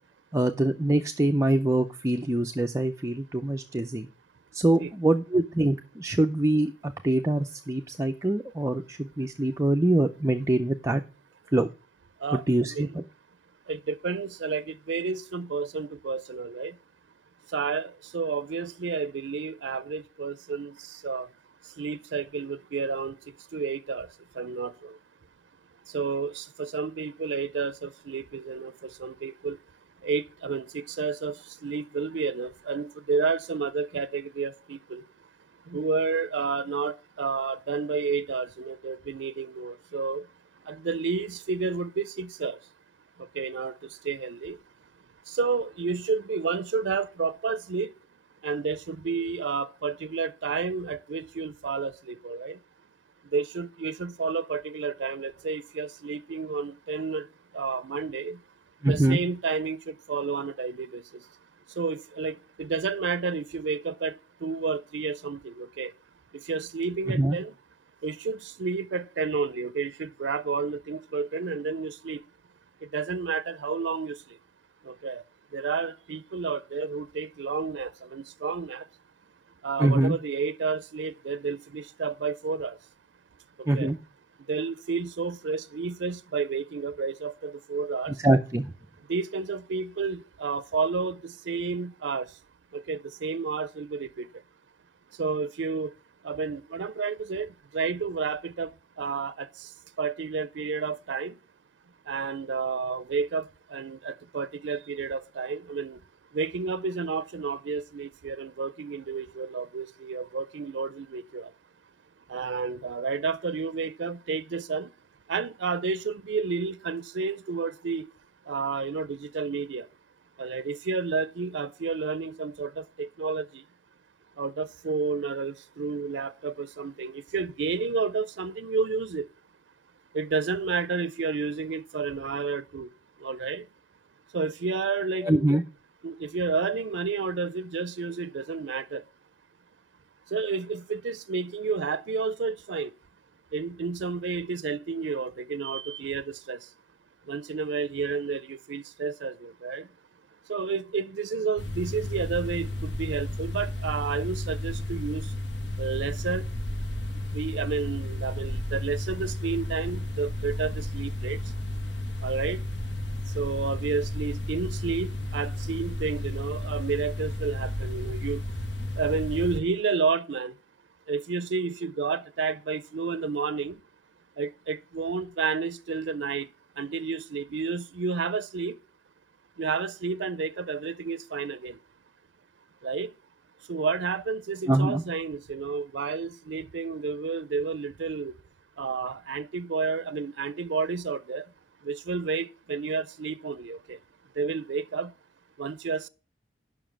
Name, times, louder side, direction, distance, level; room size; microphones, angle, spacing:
voice 1, 0.3-4.1 4.5-11.0 11.5-11.7 12.3-13.0 58.8-59.2 67.1-67.4 79.8-80.2 83.7-84.0 88.2-88.7 135.2-135.6 184.7-185.0, right 1 dB, 15° right, 0.4 m, -24 dB
voice 2, 12.2-13.0 13.7-16.7 17.5-21.3 21.8-23.2 23.5-24.1 24.4-24.9 25.9-28.7 29.0-29.6 30.0-31.3 31.6-35.0 35.7-40.2 40.7-42.6 43.4-43.7 44.0-44.6 45.3-47.9 48.4-52.6 53.3-57.2 57.5-58.4 58.9-59.8 60.1-61.0 61.8-64.1 64.4-65.9 66.5-67.5 68.0-72.2 72.9-74.2 74.9-75.2 75.5-78.8 79.6-82.8 83.7-83.9 84.5-88.1 89.1-92.3 92.7-94.3 95.2-95.9 96.2-97.5 97.7-98.7 99.0-99.5 100.0-101.3 102.1-103.5 103.7-106.0 106.3-111.5 112.3-114.9 115.3-118.1 118.5-119.9 120.4-123.5 124.4-129.3 130.1-132.9 133.2-133.6 134.3-135.3 136.0-139.0 140.3-142.9 143.5-146.6 147.3-149.8 150.5-155.3 155.8-156.4 157.3-161.4 162.2-162.6 163.3-168.4 169.0-170.5 171.1-173.7 174.4-176.5 176.8-178.7 179.6-181.8 182.8-183.1 183.7-188.3 188.8-191.4 191.8-194.0 194.4-195.1 195.6-196.1, right 5 dB, 75° right, 0.4 m, -30 dB
sound 1, 151.6-169.6, left 1 dB, 75° left, 1.3 m, -33 dB
7.1 x 5.9 x 7.3 m
head